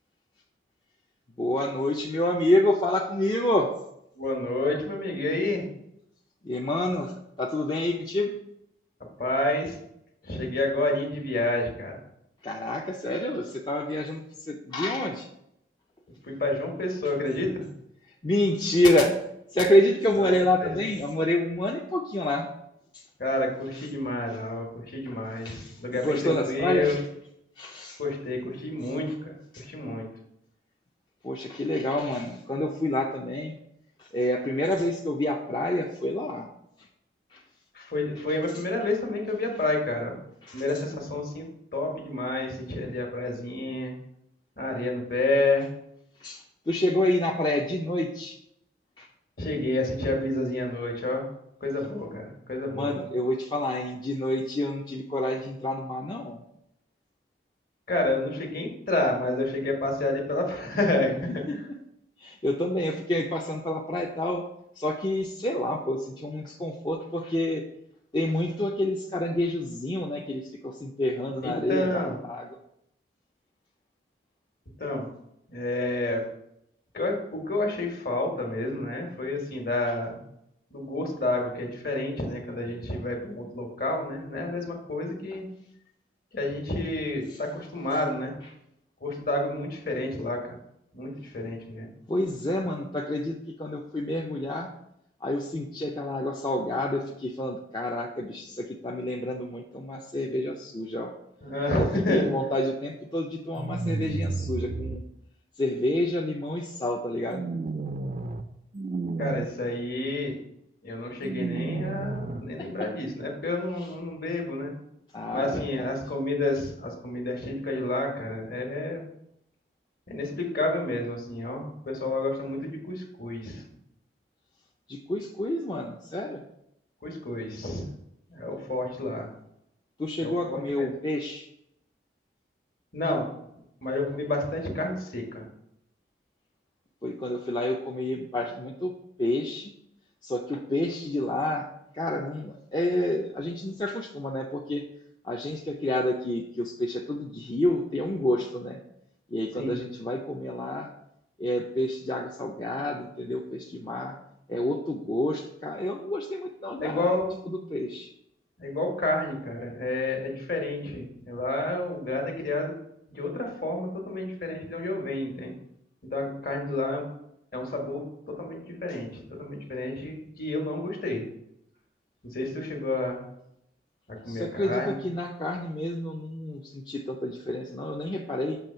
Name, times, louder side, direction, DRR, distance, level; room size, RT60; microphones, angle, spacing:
voice 1, 1.4-3.7 6.4-8.3 12.4-15.3 18.2-19.2 19.5-22.5 22.9-23.0 25.1-25.2 25.4-27.0 27.6-28.0 29.5-29.6 31.2-33.6 34.0-36.5 36.8-36.9 37.3-37.4 40.4-40.6 46.2-48.4 49.0-49.1 52.7-56.4 62.2-64.4 64.8-67.6 68.1-72.5 92.1-94.7 95.2-101.1 101.7-105.0 105.6-107.5 112.6-112.9 115.1-115.8 124.9-126.4 130.0-131.5 137.0-138.9 139.2-139.7 140.2-141.7 141.9-144.8 145.2-148.8 149.3-150.9 151.4-154.2 154.5-157.1 157.5-158.1 174.3-178.6, left 1 dB, 25° left, -1 dB, 0.5 m, -28 dB
voice 2, 4.1-5.6 9.2-9.8 10.2-12.0 16.2-17.7 20.2-20.7 23.2-27.0 28.0-30.1 37.7-40.1 40.5-41.5 41.7-43.9 44.6-45.7 49.4-51.2 51.6-52.9 57.9-61.6 71.4-72.2 74.8-75.1 75.5-76.2 76.9-80.2 80.7-85.5 86.3-88.3 89.0-90.6 90.9-91.9 101.4-102.3 109.2-110.4 110.8-114.7 115.3-119.0 120.1-123.6 127.0-127.9 128.3-129.3 130.2-130.9 132.9-133.3 133.8-135.5 149.6-149.8 156.8-157.4 158.6-162.7 163.1-165.5 166.1-167.0 167.5-171.2 172.2-173.2 174.1-175.0, left 2 dB, 55° left, 1 dB, 1.4 m, -29 dB
Bomb Fall, 103.5-105.0 107.3-108.4 108.7-109.4 111.2-112.4, right 3 dB, 40° right, 0.4 m, -31 dB
7.0 x 3.3 x 5.5 m, 0.77 s
head